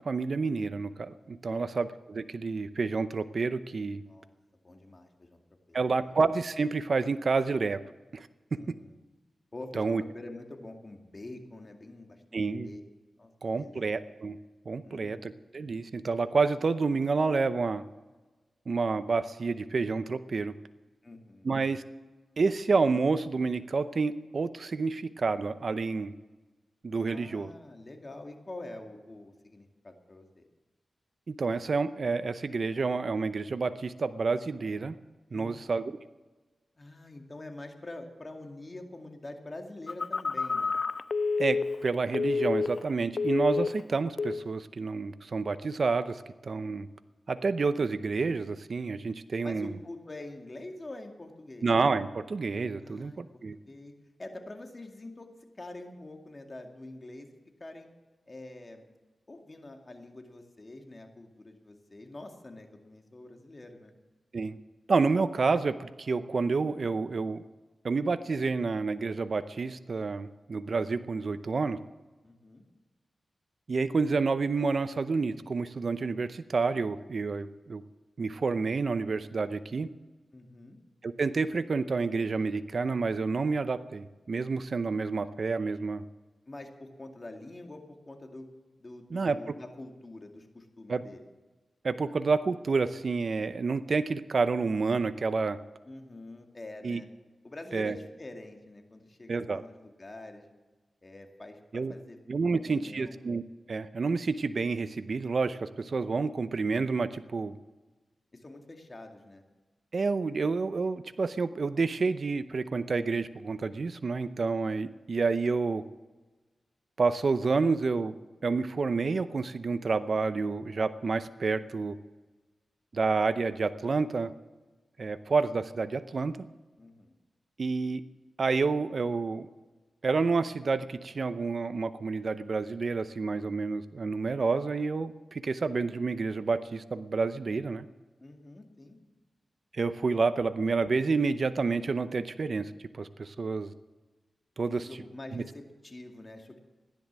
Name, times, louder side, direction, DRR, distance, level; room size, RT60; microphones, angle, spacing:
voice 1, 0.0-4.0 5.7-7.8 8.1-8.6 9.8-10.0 12.3-12.7 13.4-14.4 14.7-17.8 18.7-20.5 21.4-21.8 22.4-26.1 26.8-27.5 31.3-34.9 35.3-36.0 41.4-46.9 47.3-49.8 51.6-53.6 64.3-64.6 64.9-67.5 67.8-71.8 73.7-77.8 78.2-79.9 81.0-86.0 89.1-89.5 90.9-91.0 91.8-95.6 96.8-97.0 97.7-98.0 99.3-99.6 101.7-101.9 102.3-103.4 103.7-107.6 109.9-115.8 117.0-118.1 118.4-122.0 122.9-124.3 125.0-126.5 127.6-128.0 128.4-129.5 130.0-137.8 139.7-143.7 144.6-144.9 145.3-145.4, right 4 dB, 60° right, 12 dB, 0.7 m, -29 dB
voice 2, 4.6-5.4 5.7-6.1 8.6-9.0 9.5-12.2 12.6-12.8 13.2-13.9 14.8-15.3 21.0-21.5 27.1-30.4 35.3-35.8 36.8-40.8 49.0-49.2 49.4-51.7 52.8-53.9 54.2-55.3 55.6-57.3 57.6-57.9 58.3-58.8 59.3-63.9 72.2-72.6 80.3-80.8 86.5-88.5 88.8-91.2 95.9-97.1 97.4-100.4 101.0-102.2 102.5-103.2 108.3-109.4 126.8-127.1 138.2-139.0 144.7-146.6, left 2 dB, 35° left, 3 dB, 2.2 m, -46 dB
Telephone, 39.9-42.9 43.2-43.8 44.2-44.5, left 4 dB, 60° left, 0.4 m, -29 dB
15.5 x 10.5 x 7.5 m, 1.2 s
cardioid pair, 60°, 0 cm